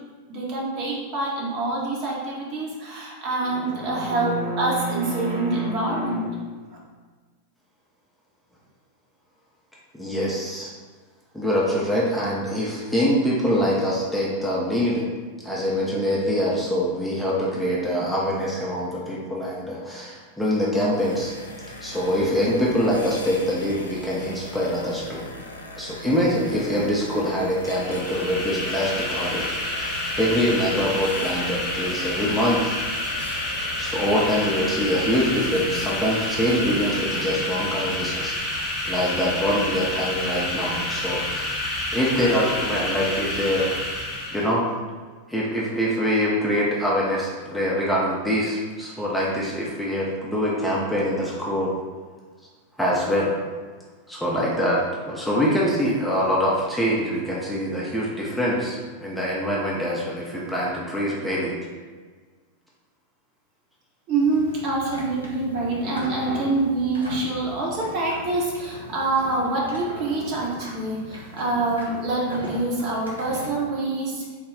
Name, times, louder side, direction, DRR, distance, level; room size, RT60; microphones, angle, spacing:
voice 1, 0.3-6.8 64.1-74.2, right 2 dB, 40° right, -4 dB, 0.9 m, -26 dB
voice 2, 9.9-10.7 11.3-15.1 15.4-21.3 21.8-25.3 25.8-32.7 33.8-41.5 41.9-43.7 44.3-44.7 45.3-51.7 52.8-53.4 54.1-61.5, equal, ahead, -6 dB, 0.5 m, -24 dB
sound 1, 21.0-37.3, left 2 dB, 75° left, 0.3 m, -39 dB
sound 2, 27.7-44.5, left 1 dB, 25° left, 1.2 m, -29 dB
sound 3, 64.2-73.7, equal, 85° right, 0.7 m, -40 dB
3.6 x 2.2 x 3.4 m, 1.5 s
figure-of-eight pair, 90°, 0 cm